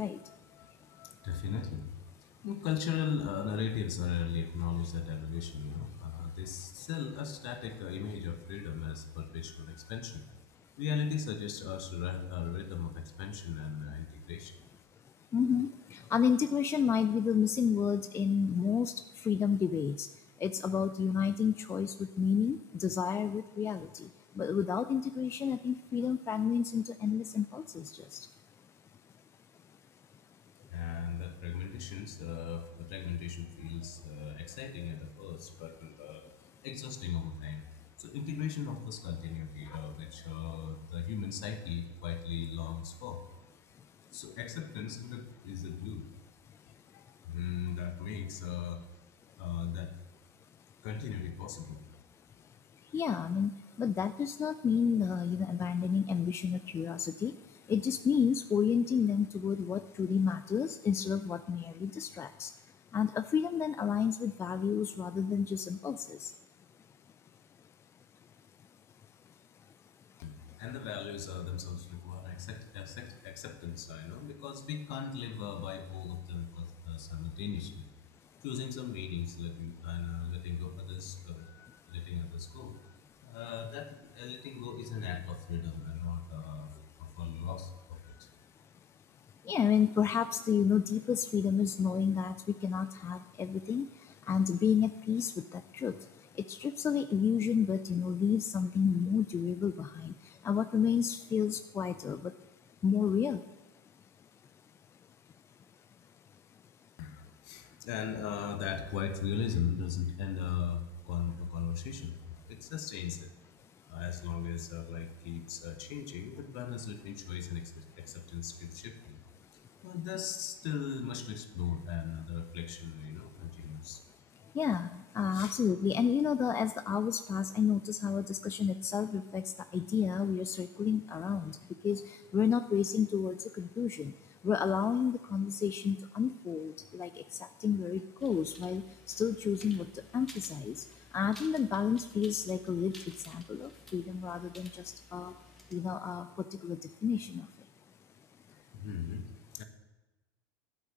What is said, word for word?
right? Definitely. No, cultural uh, narratives rarely acknowledge that evolution, you know. Uh, they sell a static uh, image of freedom as perpetual expansion. Reality suggests us ra- a rhythm of expansion and uh, integration. hmm And integration might be the missing word in most freedom debates. It's about uniting choice with meaning, desire with reality. But without integration, I think freedom fragments into endless impulses just. And that fragmentations, uh, the fragmentation feels uh, exciting at the first, but uh, exhausting over time. So integration offers continuity, uh, which uh, the human psyche quietly longs for. So acceptance is the, is the glue mm, that makes uh, uh, that continuity possible. Yeah, I mean, but that does not mean uh, you know abandoning ambition or curiosity. It just means orienting them toward what truly matters instead of what merely distracts. And a freedom then aligns with values rather than just impulses. And the values uh, themselves require accept, accept, acceptance, uh, you know, because we can't live uh, by both of them uh, simultaneously. Choosing some meanings, letting and uh, letting go others, uh, letting others go. Uh, that uh, letting go is an act of freedom and not uh, of a loss of it. Yeah, I mean, perhaps the you know deepest freedom is knowing that we cannot have everything and being at peace with that truth. It strips away illusion, but you know leaves something more durable behind, and what remains feels quieter but more real. And uh, that quiet realism doesn't end a, con- a conversation. It sustains it. Uh, as long as uh, life keeps uh, changing, the balance between choice and ex- acceptance keeps shifting. Well, there's still much to explore, and the reflection, you know, continues. Yeah, uh, absolutely. And you know, the as the hours pass, I notice how our discussion itself reflects the idea we are circling around because we're not racing towards a conclusion. We're allowing the conversation to unfold, like accepting where it goes while still choosing what to emphasize. And I think that balance feels like a lived example of freedom rather than just a you know a particular definition of it.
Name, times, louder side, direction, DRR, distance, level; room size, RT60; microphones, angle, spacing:
voice 1, 0.2-10.2 10.8-14.6 30.7-36.3 36.6-37.7 38.0-43.3 44.1-46.1 46.7-48.8 49.4-50.0 50.8-51.8 70.2-77.8 78.4-88.5 107.0-113.3 113.9-119.2 119.5-124.0 124.4-124.5 125.3-125.5 148.5-149.6, left 8 dB, 55° left, 9 dB, 1.3 m, -38 dB
voice 2, 15.3-18.9 19.2-20.1 20.4-23.9 24.4-28.3 52.9-53.5 53.8-57.3 57.7-62.5 62.9-66.3 89.5-92.3 92.6-93.8 94.3-95.9 96.5-100.1 100.4-102.3 102.8-103.4 124.6-129.4 129.7-131.5 131.8-134.1 134.4-137.1 137.6-139.9 140.1-140.8 141.1-142.9 143.3-144.8 145.1-145.3 145.7-146.3 146.6-147.4, left 7 dB, 20° left, 12 dB, 0.4 m, -31 dB
sound 1, 138.2-145.7, left 1 dB, 5° left, 2.3 m, -55 dB
12.0 x 8.1 x 6.1 m, 1.2 s
figure-of-eight pair, 80°, 12 cm